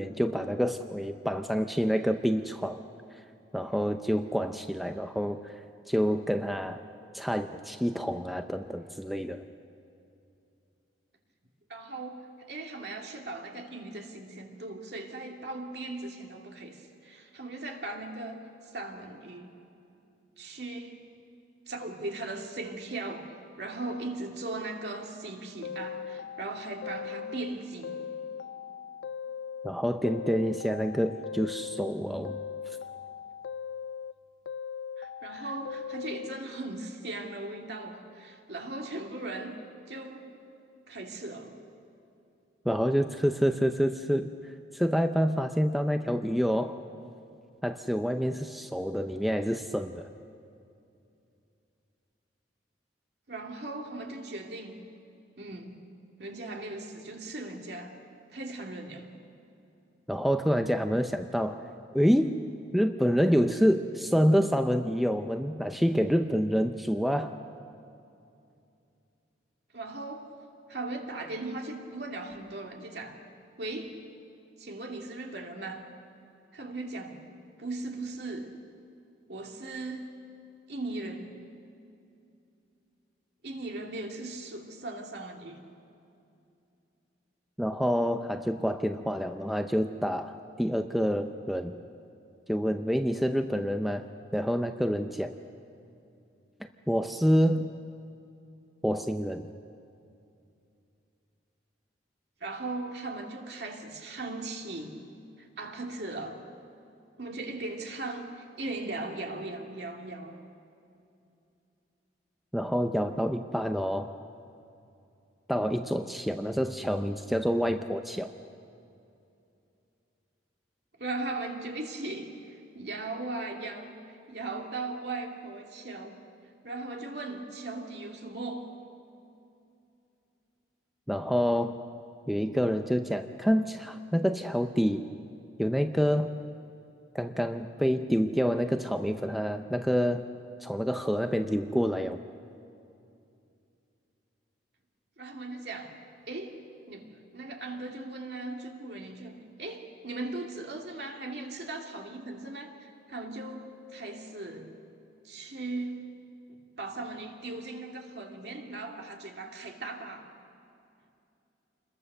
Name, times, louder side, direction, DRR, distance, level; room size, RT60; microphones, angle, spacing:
voice 1, 0.0-2.8 3.5-5.6 5.9-6.8 7.1-9.4 29.6-32.4 42.7-44.3 44.7-46.8 47.6-50.1 60.1-61.6 61.9-62.4 62.7-67.3 87.6-91.7 92.5-94.1 94.3-95.3 96.9-97.7 98.8-99.5 112.5-114.1 115.5-118.3 131.1-131.8 132.3-135.0 135.6-136.3 137.1-140.2 140.6-142.2, equal, ahead, 6 dB, 0.6 m, -27 dB
voice 2, 11.7-12.2 12.5-18.4 18.7-19.5 20.4-21.0 21.7-23.3 23.6-28.0 35.0-39.6 39.9-40.3 40.9-41.6 53.3-54.8 55.4-55.8 56.2-58.0 58.3-59.1 69.7-70.4 70.7-73.2 73.6-74.0 74.6-75.8 76.5-77.2 77.6-78.5 79.3-80.1 80.7-81.3 83.4-85.6 102.4-105.0 105.4-106.4 107.2-110.4 121.0-126.2 126.6-128.7 145.2-145.9 146.3-146.6 146.9-154.7 155.2-156.1 156.5-160.3, right 2 dB, 60° right, 2 dB, 2.5 m, -38 dB
sound 1, 25.6-27.5 27.8-29.7 30.0-31.9 32.2-34.1 34.5-36.3, left 7 dB, 85° left, 0.5 m, -39 dB
28.0 x 21.5 x 6.8 m, 2.7 s
head